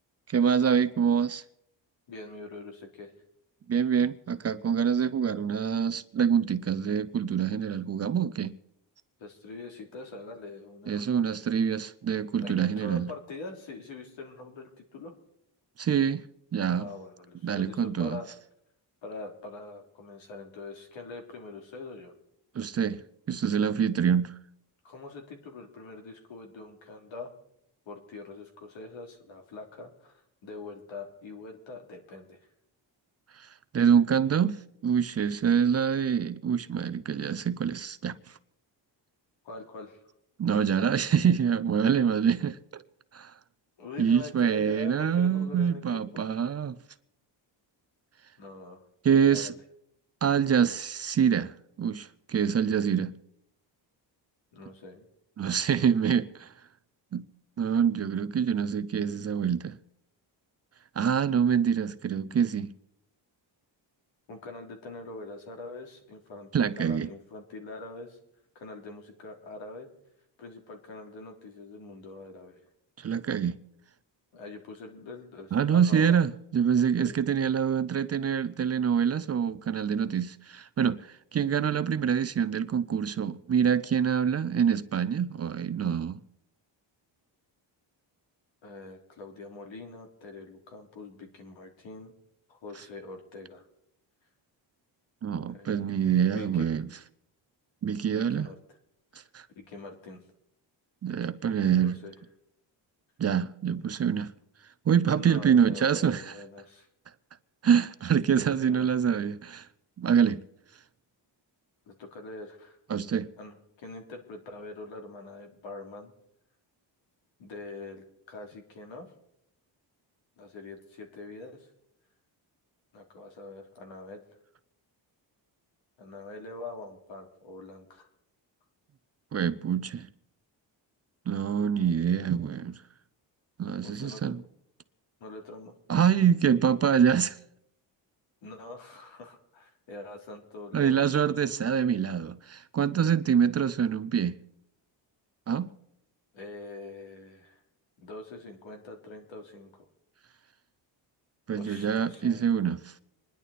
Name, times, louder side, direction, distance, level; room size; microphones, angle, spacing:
voice 1, 0.3-1.4 3.7-8.5 10.9-13.1 15.8-16.2 16.5-16.9 17.4-18.2 22.5-23.0 23.3-24.3 33.4-33.5 33.7-38.3 40.4-42.8 43.1-43.3 44.0-46.8 49.0-49.5 50.2-53.1 55.4-56.5 57.1-57.2 57.6-59.8 61.0-62.7 66.5-67.1 73.0-73.6 75.5-86.2 95.2-96.9 97.8-98.5 99.3-99.5 101.0-102.0 103.2-104.3 104.9-106.4 107.6-109.7 110.0-110.4 112.9-113.3 129.3-130.1 131.3-132.8 133.6-134.4 135.9-137.4 140.7-144.4 145.5-145.7 151.5-152.9, right 7 dB, 35° right, 0.5 m, -25 dB
voice 2, 2.1-3.1 9.2-11.1 11.3-11.4 12.4-15.1 16.8-18.3 19.0-22.1 24.8-27.3 27.9-32.5 39.4-40.0 43.8-46.0 48.4-48.8 49.3-49.5 54.5-55.0 64.3-68.2 68.5-69.9 70.4-72.6 74.3-76.2 77.0-77.2 88.6-92.1 92.5-93.6 95.5-95.9 96.3-96.7 98.1-98.5 99.6-100.2 101.5-101.6 101.8-102.1 105.2-106.9 108.6-109.0 111.8-112.8 113.4-116.1 117.4-119.1 120.4-121.7 122.9-124.2 126.0-128.1 133.8-134.2 135.2-135.7 138.4-141.1 146.3-147.6 148.0-149.8 151.5-152.5, left 3 dB, 80° left, 3.2 m, -44 dB
26.5 x 11.0 x 4.2 m
cardioid pair, 135°, 45 cm